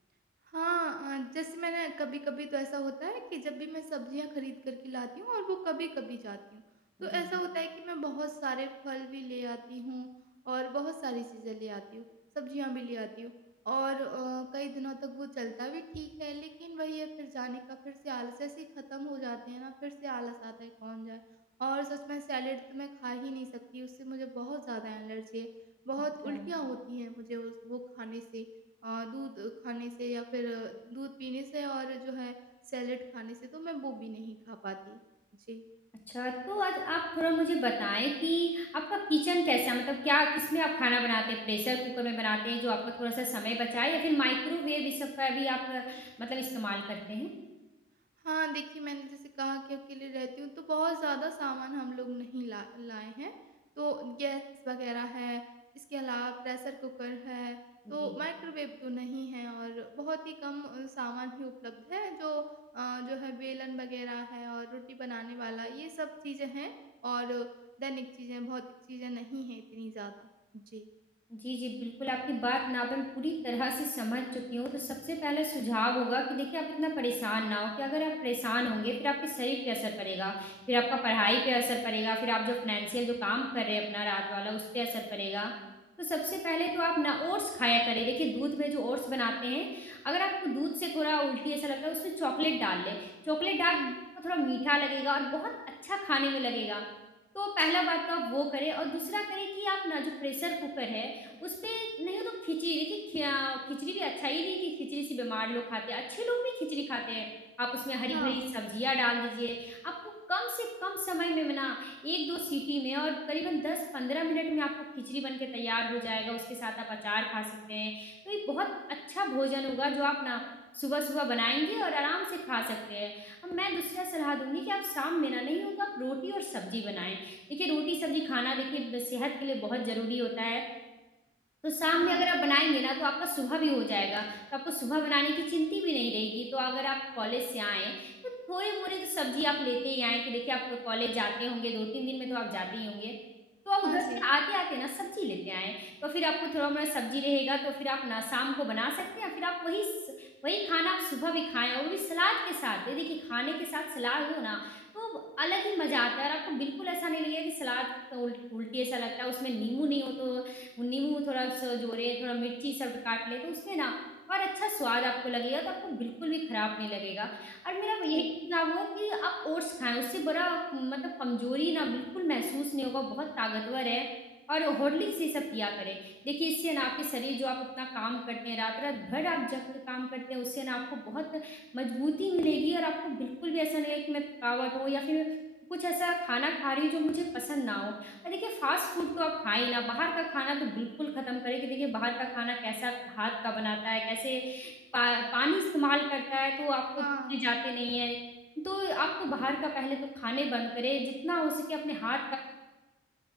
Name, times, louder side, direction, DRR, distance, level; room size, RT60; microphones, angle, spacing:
voice 1, 0.5-6.6 7.0-10.1 10.4-12.0 12.4-13.3 13.6-21.2 21.6-23.5 23.7-25.5 25.9-28.5 28.8-32.3 32.7-35.0 35.5-35.7 48.2-53.3 53.8-55.4 55.8-57.6 57.9-62.5 62.7-66.7 67.0-67.5 67.8-70.3 70.5-70.9 93.7-94.0 108.1-108.4 131.9-132.3 143.8-144.2 168.1-168.3 197.0-197.4, right 3 dB, 50° right, 10 dB, 0.6 m, -37 dB
voice 2, 36.1-47.3 58.0-58.1 71.3-85.5 86.0-93.8 94.2-95.5 95.8-96.8 97.3-107.3 107.6-110.0 110.3-114.7 115.1-120.4 120.7-130.6 131.6-143.1 143.7-149.9 150.2-163.9 164.3-174.1 174.5-185.4 185.7-197.0 197.3-198.2 198.6-202.4, equal, 10° left, 1 dB, 2.0 m, -32 dB
12.0 x 10.5 x 5.7 m, 1.0 s
head